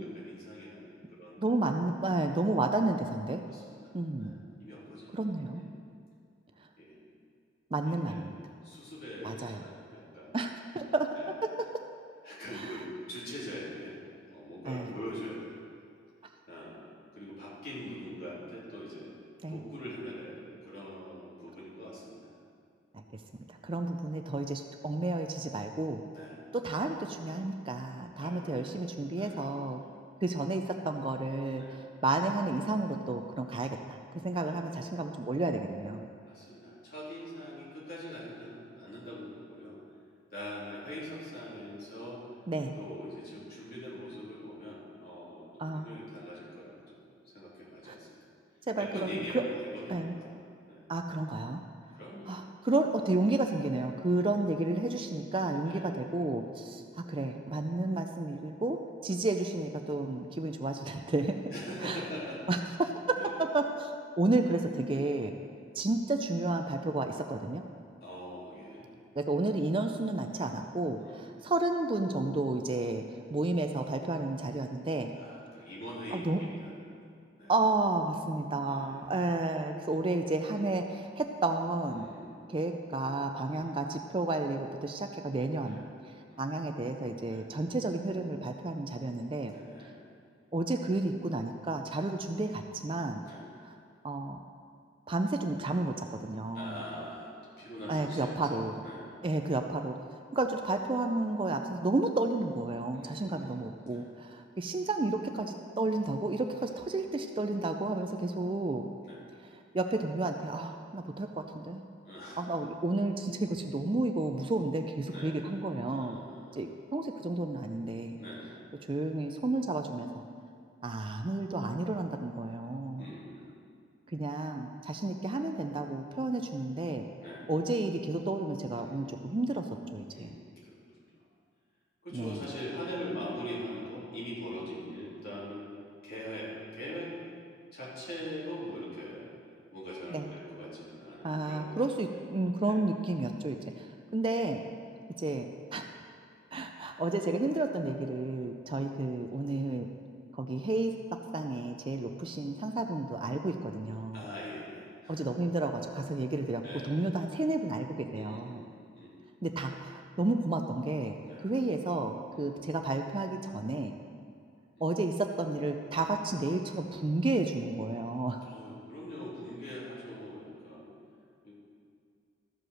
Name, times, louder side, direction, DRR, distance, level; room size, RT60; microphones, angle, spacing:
voice 1, 0.0-1.4 3.4-3.9 4.2-4.3 4.6-5.3 5.6-5.8 6.8-7.0 7.8-10.4 11.1-11.3 12.2-14.0 14.3-15.6 16.5-16.8 17.1-19.1 19.5-22.2 23.0-23.1 26.1-26.4 28.2-28.7 29.2-29.4 29.8-29.9 31.6-31.8 34.4-34.6 36.2-39.8 40.3-42.2 42.7-48.2 48.8-50.9 51.9-52.4 55.6-55.9 56.6-56.8 61.5-62.5 63.1-63.4 68.0-68.9 71.0-71.3 75.1-76.9 77.4-77.5 78.6-79.1 79.4-79.6 81.9-82.5 83.3-83.6 85.6-85.9 86.3-86.5 87.3-87.4 89.4-89.9 93.2-93.5 96.5-99.1 102.9-104.1 106.5-106.8 108.0-108.2 109.0-109.2 112.0-112.4 115.1-115.6 115.9-116.6 118.2-118.6 123.0-123.5 127.2-127.5 128.7-129.2 130.1-130.8 131.2-131.3 132.0-135.6 136.0-137.1 137.7-139.3 139.7-142.2 142.6-142.9 154.1-155.3 156.6-157.0 158.1-159.1 161.2-161.5 162.3-162.5 164.7-164.9 168.4-171.0 171.4-171.5, equal, 50° left, -7 dB, 3.0 m, -43 dB
voice 2, 1.4-3.4 3.9-4.3 5.1-5.6 7.7-8.4 9.2-9.6 10.3-11.2 12.5-12.7 14.7-14.9 19.4-19.6 22.9-23.0 23.5-26.0 26.5-29.8 30.2-34.0 34.2-36.1 42.5-42.7 45.6-45.8 47.9-48.0 48.7-49.1 49.3-49.4 49.9-50.2 50.9-51.6 52.3-61.4 61.8-62.0 62.5-63.9 64.2-65.3 65.7-67.6 69.2-73.0 73.3-75.1 76.1-76.4 77.5-82.1 82.5-85.8 86.4-89.5 90.5-93.2 94.0-94.4 95.1-96.8 97.9-98.7 99.2-99.9 100.3-108.8 109.7-111.8 112.4-116.2 116.5-118.2 118.9-120.2 120.8-123.1 124.1-127.0 127.5-129.6 129.9-130.3 132.1-132.4 140.1-140.3 141.2-144.6 145.2-145.8 146.5-149.9 150.3-150.9 151.3-154.3 155.1-158.6 159.4-163.9 164.8-168.4, right 2 dB, 25° right, 6 dB, 0.4 m, -32 dB
13.5 x 5.1 x 6.3 m, 2.2 s
head